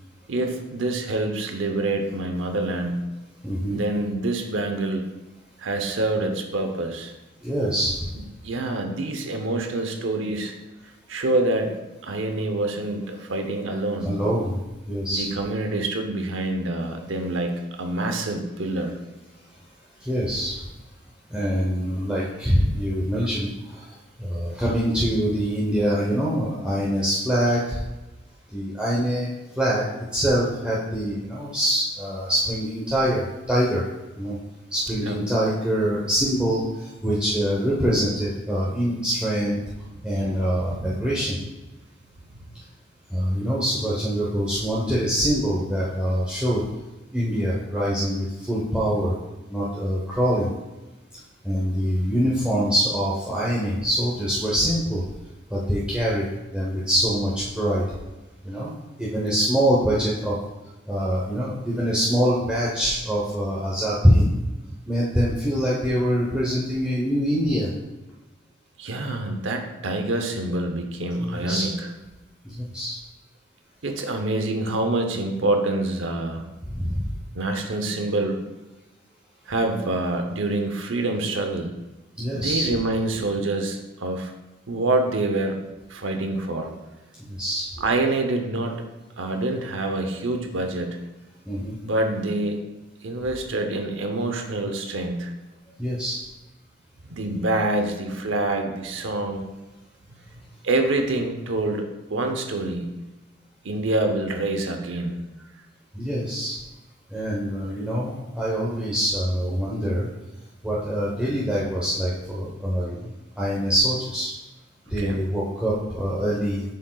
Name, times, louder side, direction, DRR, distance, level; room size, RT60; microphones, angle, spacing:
voice 1, 0.3-3.0 3.7-5.0 5.6-7.1 8.4-10.5 11.1-11.7 12.0-14.1 15.1-19.0 35.0-35.2 40.6-41.0 68.8-71.9 73.8-76.4 77.3-78.4 79.5-81.7 82.3-84.3 84.7-85.6 85.9-86.7 87.8-88.8 89.2-91.0 91.8-92.6 93.0-95.3 97.1-99.4 100.6-102.9 103.6-105.2 115.0-115.2, right 2 dB, 75° right, 5 dB, 0.8 m, -26 dB
voice 2, 3.4-3.8 7.4-8.0 14.0-14.5 14.9-15.3 20.0-20.6 21.3-27.8 28.5-29.3 29.6-29.9 30.1-33.8 34.1-34.4 34.7-39.6 40.0-41.4 43.1-46.6 47.1-49.1 49.5-50.5 51.4-55.0 55.5-56.3 56.5-57.8 58.4-58.7 59.0-60.4 60.9-64.4 64.9-67.7 71.2-71.7 72.6-72.9 76.6-77.1 82.2-82.7 87.3-87.7 91.5-91.7 95.8-96.2 105.9-106.5 107.1-110.1 110.6-113.0 113.4-114.3 114.9-116.6, equal, 5° right, -7 dB, 0.9 m, -24 dB
7.8 x 6.5 x 2.3 m, 1.1 s
head